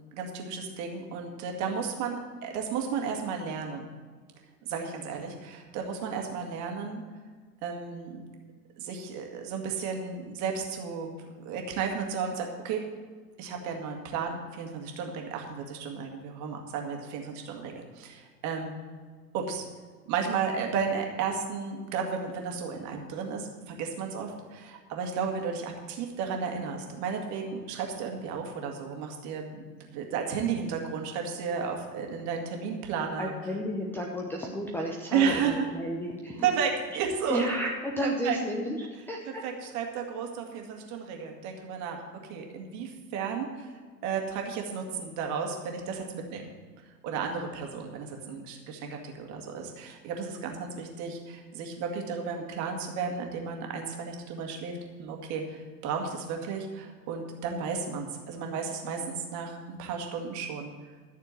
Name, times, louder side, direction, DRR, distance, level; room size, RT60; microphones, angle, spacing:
voice 1, 0.1-3.8 4.6-7.0 7.6-8.3 8.8-12.8 13.4-18.7 19.3-19.6 20.1-33.3 35.1-35.7 36.4-37.5 38.0-38.4 39.4-42.0 42.3-43.7 44.0-46.5 47.0-60.7, right 6 dB, 35° right, 2 dB, 2.1 m, -33 dB
voice 2, 33.2-36.5 37.3-39.4, equal, 5° left, 0 dB, 0.8 m, -32 dB
12.5 x 6.7 x 7.4 m, 1.5 s
figure-of-eight pair, 105°, 49 cm